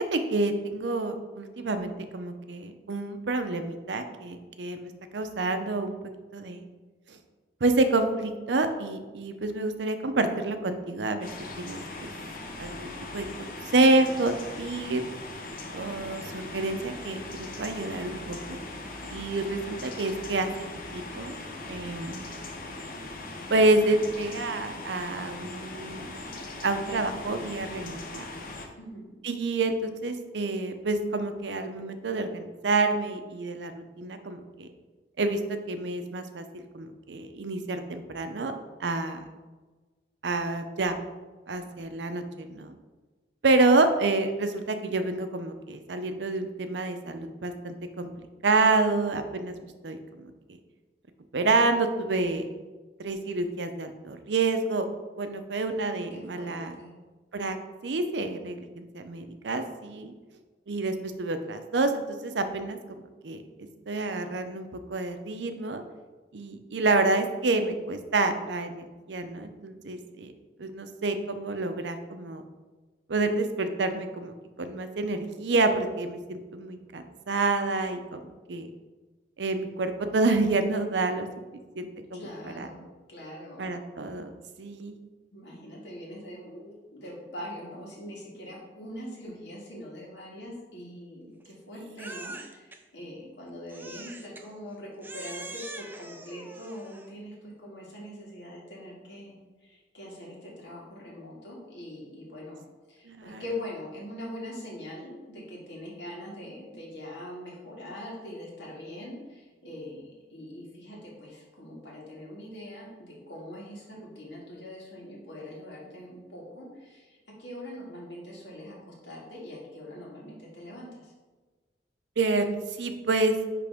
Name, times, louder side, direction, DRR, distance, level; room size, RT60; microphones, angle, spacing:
voice 1, 0.0-6.0 6.3-6.6 7.1-7.2 7.6-11.3 11.6-12.1 12.6-13.5 13.7-15.0 15.7-18.6 19.1-20.5 20.9-21.4 21.7-22.3 23.5-26.1 26.6-28.2 29.2-34.7 35.2-35.4 35.7-36.4 36.7-38.5 38.8-39.2 40.2-40.9 41.5-42.7 43.4-50.3 51.3-52.4 53.0-54.9 55.2-56.8 57.3-57.6 57.8-60.1 60.7-63.4 63.9-65.8 66.3-70.3 70.6-72.4 73.1-78.7 79.4-81.3 81.5-82.7 83.6-84.3 84.6-85.0 91.8-92.1 103.1-103.4 122.2-123.6, right 2 dB, 80° right, 8 dB, 0.6 m, -28 dB
sound 1, 11.2-28.7, left 2 dB, 55° left, 0.9 m, -40 dB
voice 2, 28.8-29.1 56.1-56.9 82.1-83.7 85.3-99.3 99.6-102.6 102.9-121.1, left 1 dB, 80° left, -4 dB, 2.1 m, -42 dB
Crying sobbing, 92.0-92.8 93.7-94.5 95.0-97.1, right 2 dB, 10° right, 0.5 m, -43 dB
10.0 x 3.4 x 3.5 m, 1.3 s
head